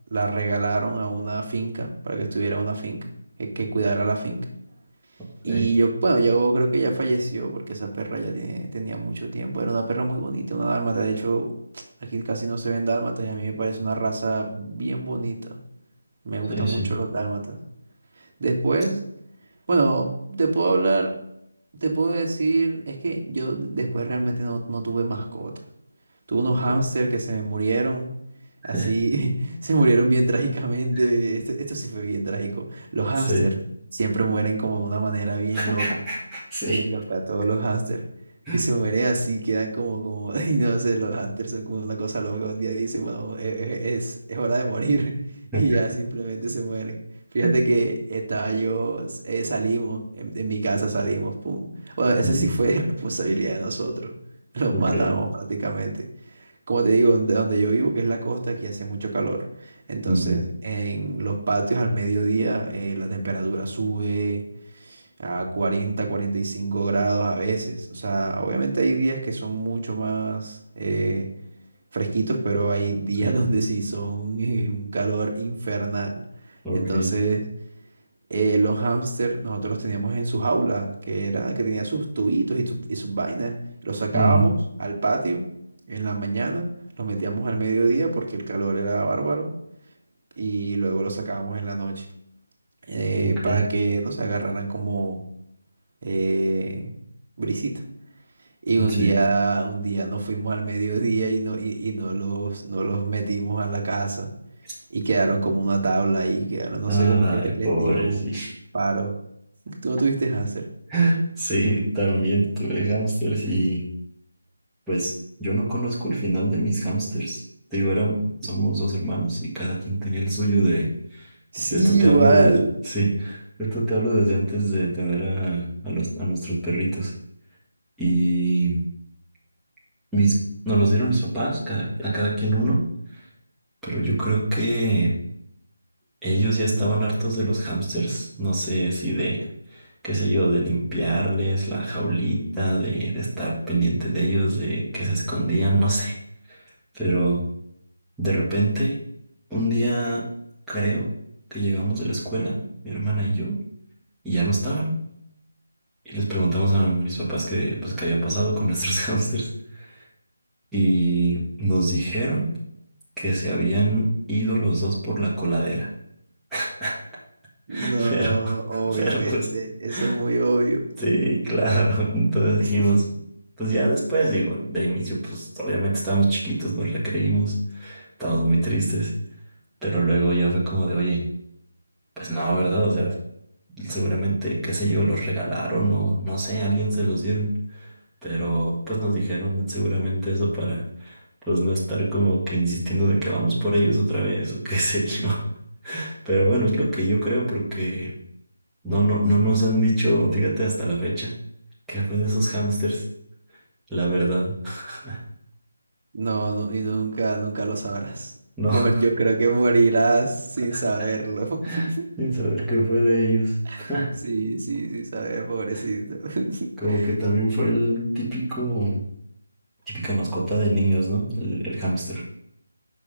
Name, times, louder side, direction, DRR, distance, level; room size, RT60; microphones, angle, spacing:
voice 1, 0.1-3.0 3.4-4.5 5.4-11.5 12.0-15.6 16.2-17.6 18.4-19.0 19.7-21.2 21.8-25.5 26.3-28.1 28.6-33.6 33.9-35.9 36.7-38.0 38.5-45.1 45.5-47.0 47.3-54.1 54.5-56.1 56.7-64.4 64.8-71.3 71.9-76.2 76.7-77.4 78.3-83.6 83.8-84.5 84.8-85.4 85.9-86.7 87.0-89.5 90.4-92.1 92.9-95.2 96.0-96.9 97.4-97.7 98.6-104.3 104.9-108.3 108.7-109.2 109.7-110.7 121.5-122.7 167.7-170.8 172.6-173.0 206.1-208.3 208.6-211.7 213.7-213.9 214.2-217.0, right 3 dB, 40° right, 0 dB, 1.8 m, -25 dB
voice 2, 16.5-16.9 28.6-28.9 33.2-33.5 35.5-36.8 38.4-38.7 45.5-45.6 47.4-47.5 52.2-52.5 54.7-55.1 60.0-60.4 73.2-73.4 76.6-77.1 84.1-84.5 93.2-93.6 98.8-99.1 106.9-108.5 110.9-113.9 114.9-117.4 117.7-121.3 121.7-122.5 122.8-127.1 128.0-128.8 130.1-133.2 133.8-135.1 136.2-139.4 139.7-146.2 146.5-146.6 146.9-147.4 148.2-149.0 149.5-150.3 150.7-151.1 151.5-153.6 154.2-155.0 156.0-160.0 160.7-162.5 163.2-165.9 166.5-167.0 167.7-168.5 168.9-169.5 169.9-170.2 171.0-173.2 173.6-179.1 179.8-181.3 182.2-183.2 183.8-187.9 188.2-195.4 195.8-198.1 198.8-201.4 201.9-203.0 203.9-205.2 208.6-209.0 210.7-210.8 211.6-214.1 215.7-215.8 216.8-219.0 219.9-222.2, right 1 dB, 5° right, -11 dB, 1.6 m, -24 dB
6.8 x 5.6 x 5.2 m, 0.74 s
figure-of-eight pair, 160°, 0 cm